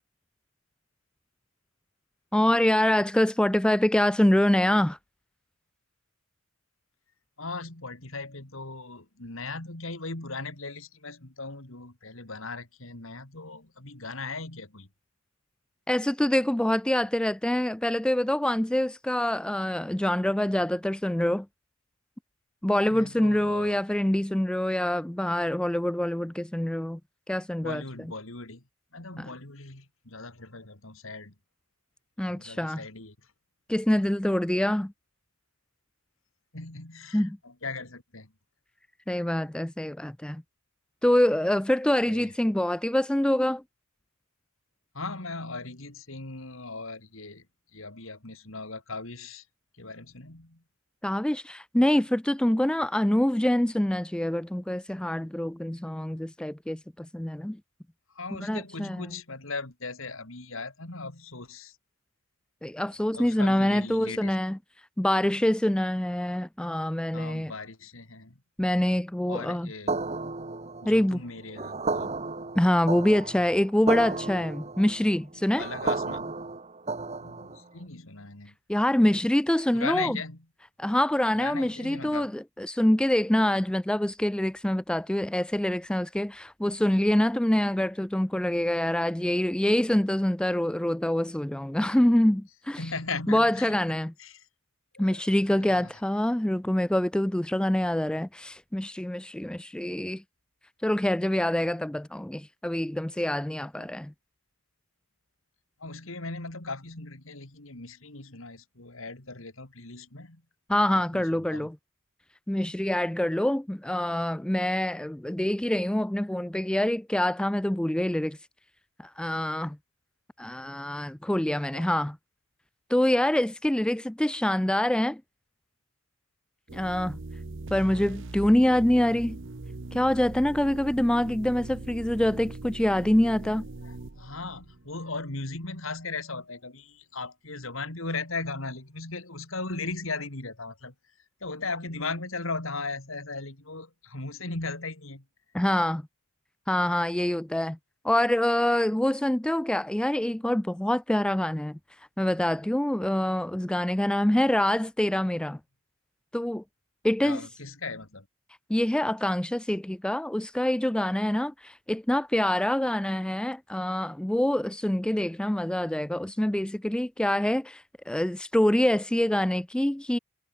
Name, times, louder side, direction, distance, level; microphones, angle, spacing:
voice 1, 2.3-5.0 15.9-21.5 22.6-27.0 27.3-27.8 29.2-29.3 32.2-32.8 33.7-34.9 37.1-37.4 39.1-40.4 41.0-43.6 51.0-57.6 58.4-59.0 62.6-64.6 65.0-67.5 68.6-69.7 70.9-71.2 72.6-75.7 78.7-80.2 80.8-92.8 93.3-94.1 95.0-100.2 100.8-104.1 110.7-111.8 112.5-118.4 119.0-119.8 120.4-122.2 122.9-125.2 126.7-127.2 127.7-129.4 129.9-133.7 145.5-146.0 146.7-147.8 148.0-151.8 152.2-155.6 156.3-156.6 157.0-157.4 158.7-170.2, left 1 dB, 5° left, 0.3 m, -25 dB
voice 2, 7.4-14.9 22.9-23.8 27.6-28.6 28.9-31.3 32.3-33.1 36.5-38.3 42.1-42.3 44.9-47.5 47.7-49.4 49.8-50.6 58.1-61.8 63.1-64.3 67.1-68.4 69.3-70.0 70.8-72.2 75.6-76.5 77.2-78.5 79.7-80.4 81.3-82.4 92.8-94.5 94.9-95.9 103.8-103.9 105.8-110.4 110.9-111.7 121.7-121.9 133.8-140.9 141.4-145.2 157.2-158.3, left 3 dB, 70° left, 3.1 m, -38 dB
sound 1, 69.9-77.7, right 3 dB, 30° right, 1.3 m, -33 dB
sound 2, 126.7-135.4, right 2 dB, 60° right, 0.9 m, -41 dB
head